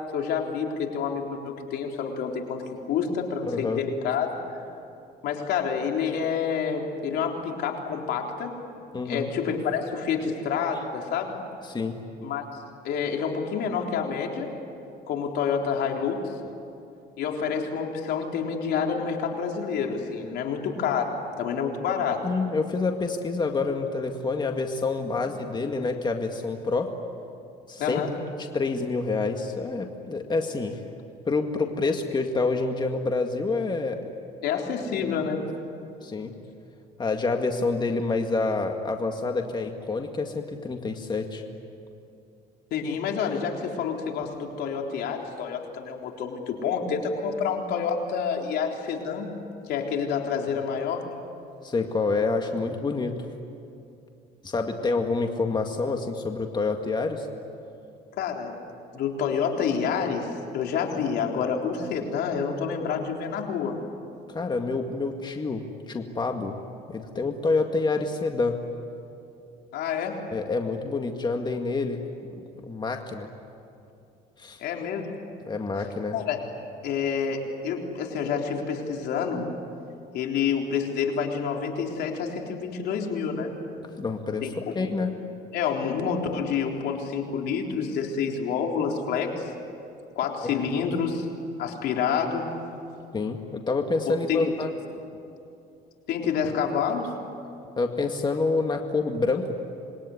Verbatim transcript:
que eu já vi, porque tem um amigo meu que tem, eu só não perguntei quanto que custa, pra ser uhum. delicado. Mas, cara, ele é, ele é uma picape compacta. Uhum. É, tipo, ele parece um Fiat Strada, sabe? Sim. Mas é, ele é um pouquinho menor que a média, como o Toyota Hilux, e oferece uma opção intermediária no mercado brasileiro, assim, não é muito caro, também não é muito barato. Hum, eu fiz a pesquisa agora no telefone, a versão base dele, né, que é a versão Pro, cento e vinte e três mil reais. É, é assim, pro, pro preço que está hoje em dia no Brasil é... É acessível, né? Sim. Ah, já a versão dele mais a, avançada, que é a icônica, é cento e trinta e sete. Sim, mas olha, já que você falou que você gosta do Toyota Yaris, Toyota também é um motor muito bom, tenta comprar um Toyota Yaris Sedan, que é aquele da traseira maior. Sei qual é, acho muito bonito. Sabe, tem alguma informação assim sobre o Toyota Yaris? Cara, do Toyota Yaris eu já vi, agora o Sedan eu não tô lembrado de ver na rua. Cara, meu, meu tio, tio Pablo, ele tem um Toyota Yaris Sedan. Ah, é? É, é muito bonito, já andei nele. Máquina. É mesmo? É máquina. Cara, é, eu, assim, eu já estive pesquisando, ele, o preço dele vai de noventa e sete a cento e vinte e dois mil, né? Dá um preço ok, né? É, um motor de um ponto cinco litros, dezesseis válvulas, flex, quatro cilindros, aspirado. Sim, eu tava pensando em botar... cento e dez cavalos. Tava pensando na cor branco.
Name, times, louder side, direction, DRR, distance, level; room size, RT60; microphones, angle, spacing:
voice 1, 0.1-2.6 2.9-4.3 5.2-8.5 9.1-11.4 12.2-12.4 12.8-14.5 15.1-16.3 17.2-22.2 27.8-28.1 34.4-35.4 42.7-49.3 49.7-51.0 58.2-58.6 58.9-63.8 69.7-70.2 74.6-75.1 76.1-76.4 76.8-79.5 80.1-83.5 84.4-84.7 85.5-89.5 90.2-91.3 91.6-92.5 94.1-94.5 96.1-97.1, left 6 dB, 75° left, 1 dB, 3.8 m, -28 dB
voice 2, 3.4-3.8 8.9-9.3 11.7-12.0 22.2-26.9 27.7-28.0 28.5-30.8 31.3-34.0 35.0-35.1 36.0-36.3 37.0-41.4 51.6-53.2 54.4-57.3 64.3-66.6 66.9-68.6 70.3-73.3 74.4-74.6 75.5-76.2 84.0-84.5 84.8-85.1 93.1-94.7 97.8-99.5, left 3 dB, 25° left, 4 dB, 2.0 m, -27 dB
27.0 x 21.5 x 9.8 m, 2.6 s
cardioid pair, 110°, 17 cm